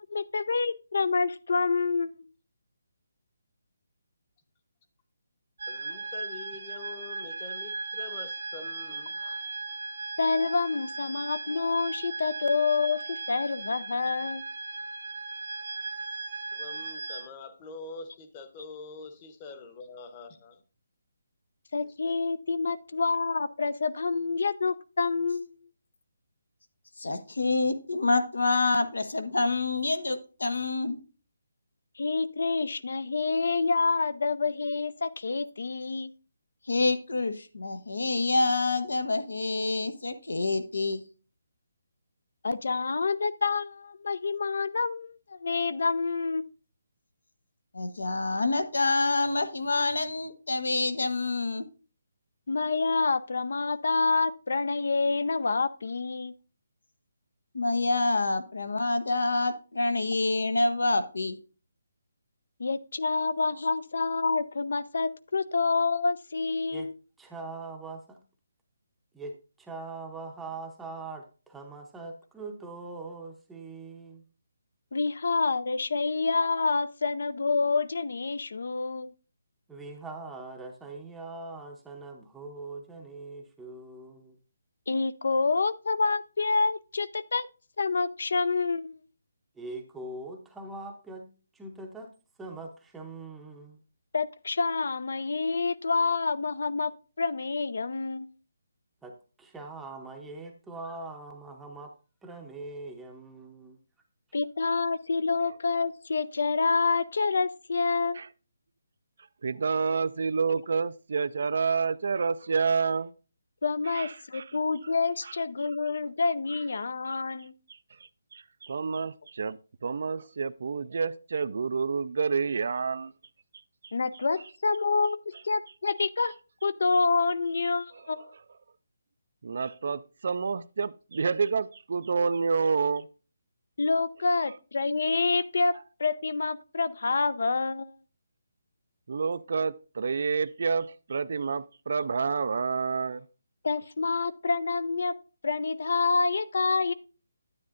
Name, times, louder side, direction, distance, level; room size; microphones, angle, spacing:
voice 1, 0.0-2.3 10.2-14.4 21.7-25.6 32.0-36.1 42.4-46.4 52.5-56.3 62.6-66.9 74.9-79.1 84.9-87.5 87.8-89.0 94.1-96.9 97.2-98.3 104.3-108.2 113.6-117.5 123.9-125.2 125.4-128.3 133.8-135.7 136.0-138.0 143.6-145.1 145.4-146.9, left 4 dB, 65° left, 0.5 m, -27 dB
sound 1, 5.6-17.2, right 3 dB, 90° right, 1.8 m, -37 dB
voice 2, 5.7-9.5 16.5-20.6 21.8-22.2, left 4 dB, 25° left, 0.9 m, -45 dB
voice 3, 27.0-31.0 36.7-41.0 47.7-51.7 57.5-61.4, left 3 dB, 90° left, 1.0 m, -27 dB
voice 4, 67.2-68.2 69.1-74.2 79.7-84.4 89.5-92.1 92.4-93.8 99.0-101.9 102.2-103.8, right 3 dB, 5° right, 0.6 m, -42 dB
voice 5, 109.4-113.1 113.9-114.4 118.3-119.6 119.8-123.1 123.8-123.9 129.4-133.1 139.1-143.2, right 5 dB, 60° right, 0.3 m, -28 dB
9.7 x 8.4 x 2.5 m
hypercardioid pair, 165°, 0 cm